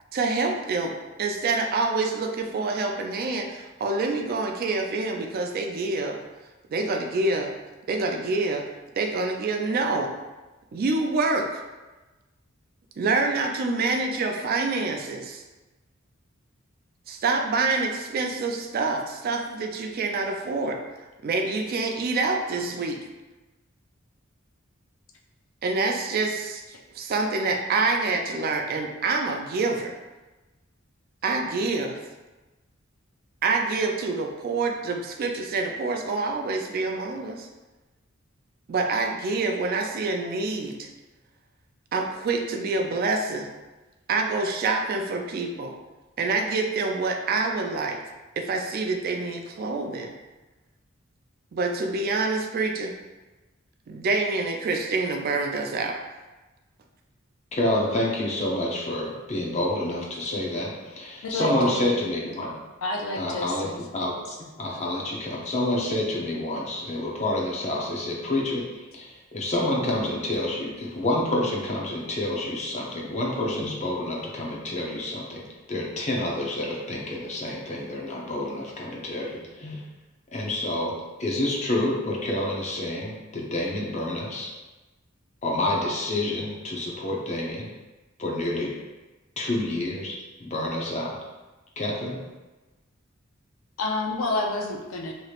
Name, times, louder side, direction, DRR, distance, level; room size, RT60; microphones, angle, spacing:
voice 1, 0.1-0.9 1.2-6.2 6.7-7.5 7.9-8.6 9.0-10.1 10.7-11.6 13.0-15.4 17.1-20.8 21.2-23.0 25.6-26.6 26.9-30.0 31.2-32.0 33.4-37.5 38.7-40.9 41.9-43.5 44.1-45.7 46.2-48.0 48.4-50.1 51.5-52.9 53.9-56.0, right 3 dB, 45° right, 3 dB, 0.3 m, -26 dB
voice 2, 57.5-62.5 63.2-63.7 63.9-79.8 80.3-84.5 85.4-87.7 88.2-88.7 89.4-91.1 91.8-92.2, left 1 dB, 35° left, -3 dB, 0.6 m, -28 dB
voice 3, 61.2-61.9 62.8-63.8 64.7-64.8 93.8-95.1, left 2 dB, 75° left, 1 dB, 0.5 m, -29 dB
3.1 x 3.0 x 2.4 m, 1.1 s
head